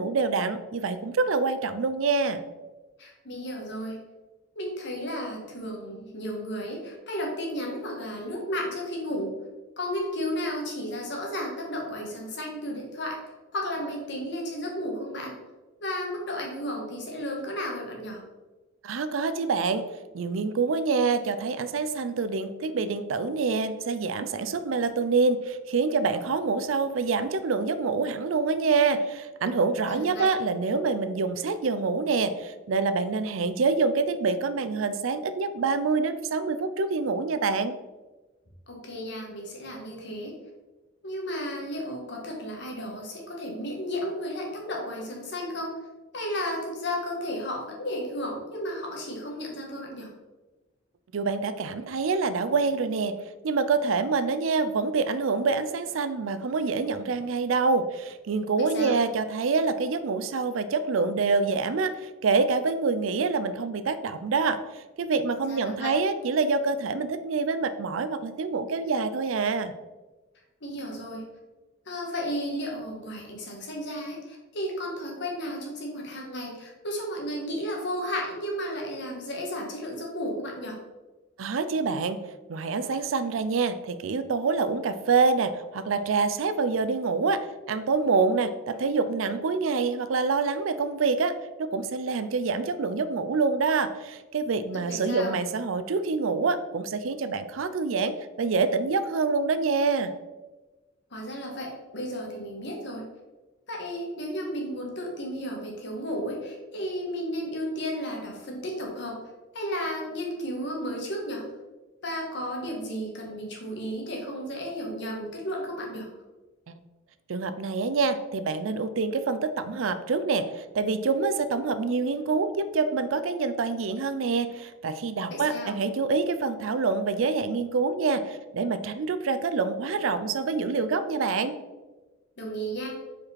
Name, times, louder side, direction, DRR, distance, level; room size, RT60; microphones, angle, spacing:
voice 1, 0.0-2.4 18.8-19.8 20.1-37.8 51.1-53.1 53.4-69.7 81.4-82.2 82.5-100.1 116.7-116.8 117.3-131.6, right 4 dB, 90° right, 12 dB, 0.5 m, -26 dB
voice 2, 3.0-4.0 4.5-9.3 9.8-13.2 13.5-15.3 15.8-18.2 29.9-30.3 38.7-40.3 41.0-45.7 46.1-50.1 58.6-59.0 65.5-65.9 70.6-71.2 71.8-80.8 94.9-95.4 101.1-103.0 103.7-109.2 109.5-111.4 112.0-116.1 125.3-125.7 132.4-132.9, equal, 60° left, -1 dB, 1.5 m, -33 dB
5.0 x 4.7 x 4.2 m, 1.2 s
head